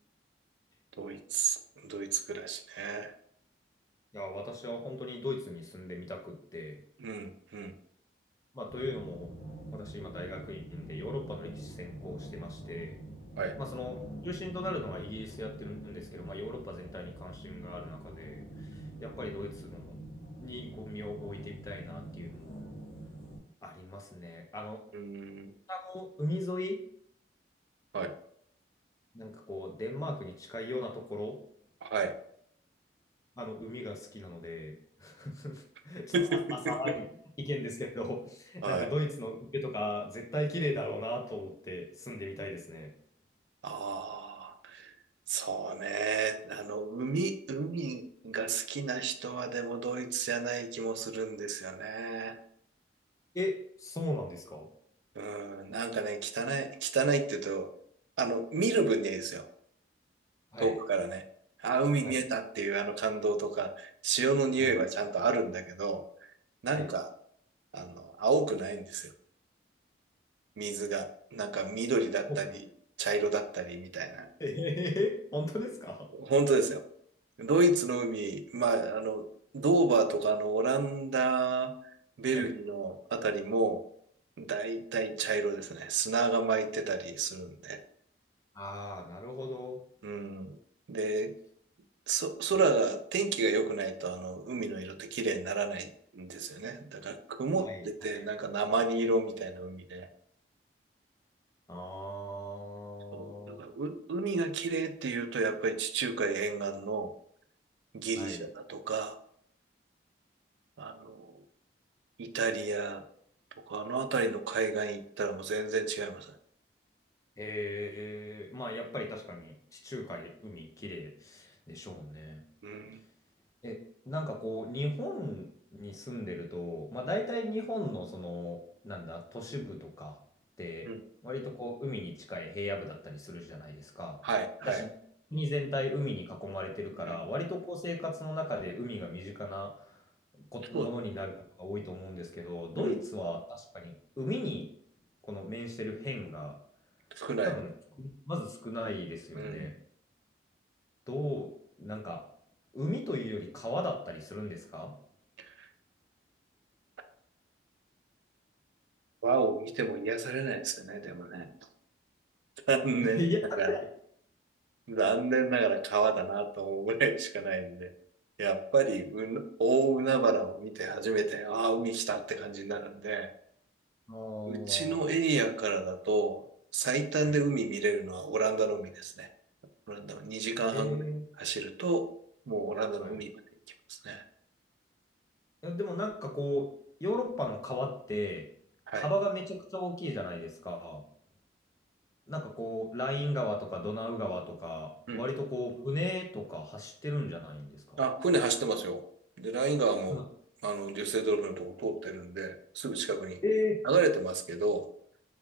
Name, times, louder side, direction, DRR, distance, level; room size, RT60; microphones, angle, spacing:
voice 1, 1.0-3.1 7.0-7.7 13.4-13.6 24.9-25.5 27.9-28.1 31.8-32.2 36.1-36.9 38.6-38.9 43.6-44.9 45.3-52.4 55.2-57.7 58.2-59.5 60.6-61.2 61.6-66.0 66.6-67.1 67.7-69.1 70.6-72.5 73.0-74.3 76.1-76.8 77.4-79.3 79.5-81.7 82.2-83.8 84.4-87.8 90.0-90.6 90.9-91.3 92.1-97.7 98.0-100.1 103.1-107.1 107.9-109.2 110.8-111.3 112.2-113.0 113.7-116.3 122.6-123.0 130.8-131.0 134.2-134.8 137.0-137.2 140.7-140.9 142.8-142.9 147.2-147.5 149.3-149.7 159.2-161.5 162.7-163.2 163.6-163.7 164.9-167.9 168.4-173.3 174.5-176.4 176.7-179.3 179.9-181.0 181.4-182.0 182.5-183.3 183.9-184.2 188.9-189.1 195.1-195.2 198.0-199.0 199.4-200.2 200.6-203.4 203.8-204.9, right 4 dB, 85° right, 8 dB, 0.4 m, -31 dB
voice 2, 4.1-6.8 8.5-9.4 9.7-13.0 13.6-18.7 19.0-19.9 20.4-22.6 23.6-24.8 25.7-26.8 29.1-31.4 33.4-34.7 35.0-36.1 36.5-37.0 37.4-42.9 53.3-54.7 60.5-60.7 62.0-62.2 64.6-64.8 66.7-66.9 72.3-72.4 74.4-76.1 82.3-82.5 88.6-89.8 97.6-98.2 101.7-103.6 108.2-108.4 117.4-122.4 123.6-123.8 124.1-130.2 130.6-130.9 131.2-134.2 134.6-134.9 135.3-140.0 140.5-141.3 141.6-144.7 145.3-146.5 147.4-147.7 148.0-149.7 151.1-151.5 151.8-152.2 152.7-154.9 163.2-163.4 163.7-163.8 174.1-175.0 177.2-177.4 180.7-181.2 183.0-183.1 185.6-186.7 187.0-188.5 188.9-191.0 192.3-198.0 200.1-200.2 203.4-203.8, left 1 dB, 20° left, 2 dB, 0.5 m, -37 dB
sound 1, 8.7-23.4, right 1 dB, 65° left, 1.1 m, -45 dB
3.4 x 2.3 x 3.4 m, 0.65 s
head